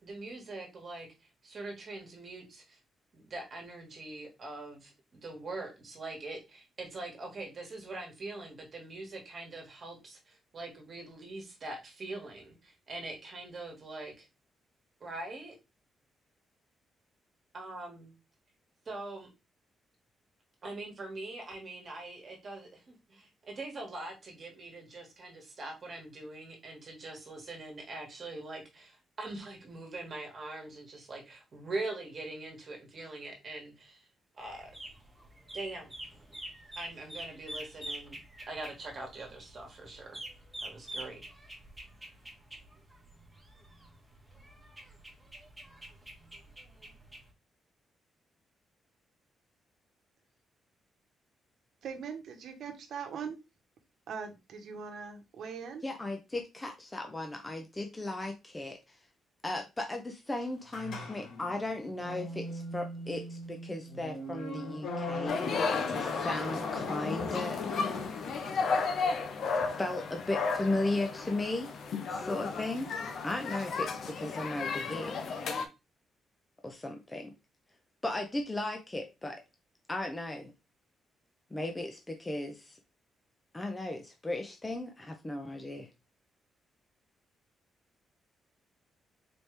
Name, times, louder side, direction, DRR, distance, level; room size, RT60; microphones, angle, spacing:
voice 1, 0.0-1.1 1.4-2.8 3.1-14.1 15.0-15.5 17.5-18.1 18.8-19.3 20.6-34.0 34.3-34.7 35.5-35.9 36.8-38.2 38.5-40.2 40.6-41.2, right 2 dB, 35° right, 1 dB, 1.5 m, -43 dB
sound 1, 34.4-47.3, right 1 dB, 5° right, 1.3 m, -47 dB
voice 2, 51.8-53.4 54.1-55.8, right 6 dB, 60° right, 5 dB, 1.0 m, -41 dB
voice 3, 55.8-58.8 59.4-65.4 65.9-67.6 69.8-71.7 72.1-72.9 73.2-75.2 76.6-77.3 78.0-79.4 79.9-80.5 81.5-82.6 83.5-85.9, left 2 dB, 10° left, 4 dB, 0.5 m, -36 dB
sound 2, 60.7-68.8, left 3 dB, 75° left, 1.2 m, -38 dB
sound 3, 65.3-75.7, left 4 dB, 55° left, 0.7 m, -34 dB
4.2 x 3.2 x 3.2 m, 0.25 s
cardioid pair, 170°, 0 cm